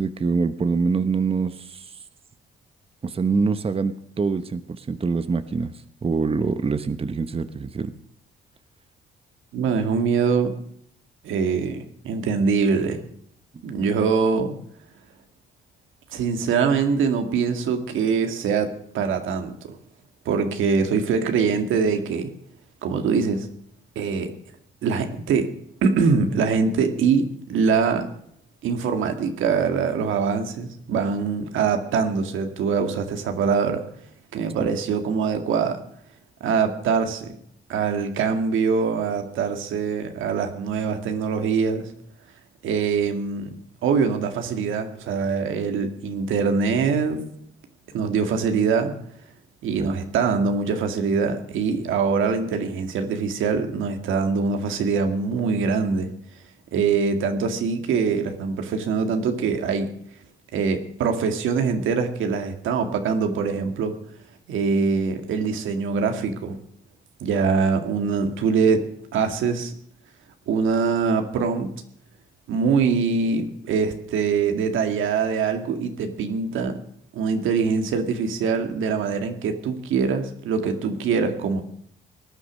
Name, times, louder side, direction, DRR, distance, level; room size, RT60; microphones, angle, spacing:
voice 1, 0.0-1.9 3.0-5.7 6.0-7.9 49.8-49.9, right 4 dB, 30° right, 11 dB, 0.9 m, -25 dB
voice 2, 9.5-10.5 11.2-13.0 13.6-14.5 16.1-19.7 20.3-22.3 22.8-23.5 24.0-24.3 24.8-25.5 25.8-28.1 28.6-33.8 34.3-35.8 36.4-37.3 37.7-41.9 42.6-43.6 43.8-47.3 47.9-48.9 49.6-56.1 56.7-59.9 60.5-64.0 64.5-66.6 67.2-68.9 69.1-69.7 70.5-71.7 72.5-76.8 77.1-81.6, right 5 dB, 85° right, 6 dB, 2.1 m, -23 dB
19.0 x 10.5 x 6.3 m, 0.69 s
cardioid pair, 90°, 20 cm